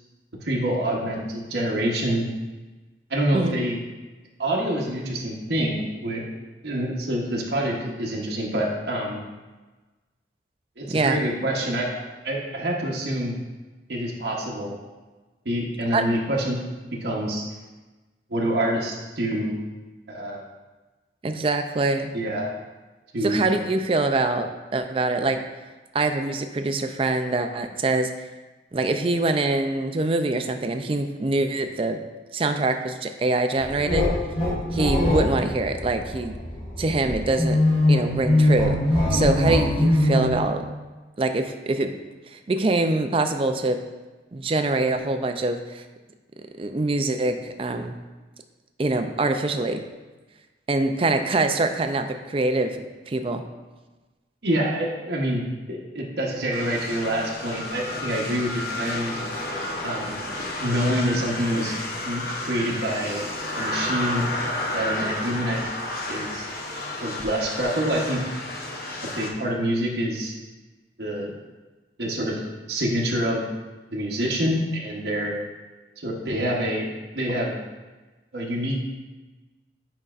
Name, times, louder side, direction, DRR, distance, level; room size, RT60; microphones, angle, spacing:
voice 1, 0.4-2.2 3.1-3.8 4.4-6.2 6.6-9.2 10.8-13.3 13.9-14.7 15.4-16.6 17.0-17.4 18.3-19.6 20.1-20.4 22.1-22.5 23.1-23.4 54.4-55.4 55.7-59.1 59.8-60.2 60.6-61.8 62.0-63.2 63.6-64.3 64.7-65.6 66.1-66.5 67.0-68.2 69.2-70.4 71.0-71.3 72.0-72.4 72.7-73.4 73.9-75.3 76.0-76.9 77.1-77.6 78.3-78.8, right 1 dB, 70° right, -3 dB, 1.0 m, -26 dB
voice 2, 10.9-11.2 15.9-16.0 21.2-22.1 23.2-25.4 25.9-28.1 28.7-32.0 32.3-34.1 34.7-36.3 36.8-37.6 37.9-38.8 39.1-40.7 41.2-41.9 42.3-43.8 44.3-45.8 46.6-47.9 48.8-49.8 50.7-52.8 53.1-53.4, right 2 dB, 30° right, 7 dB, 0.4 m, -24 dB
sound 1, 33.6-40.4, left 1 dB, 40° left, 1.7 m, -22 dB
sound 2, 56.5-69.3, left 1 dB, 55° left, 0.8 m, -31 dB
8.9 x 5.3 x 2.5 m, 1.2 s
head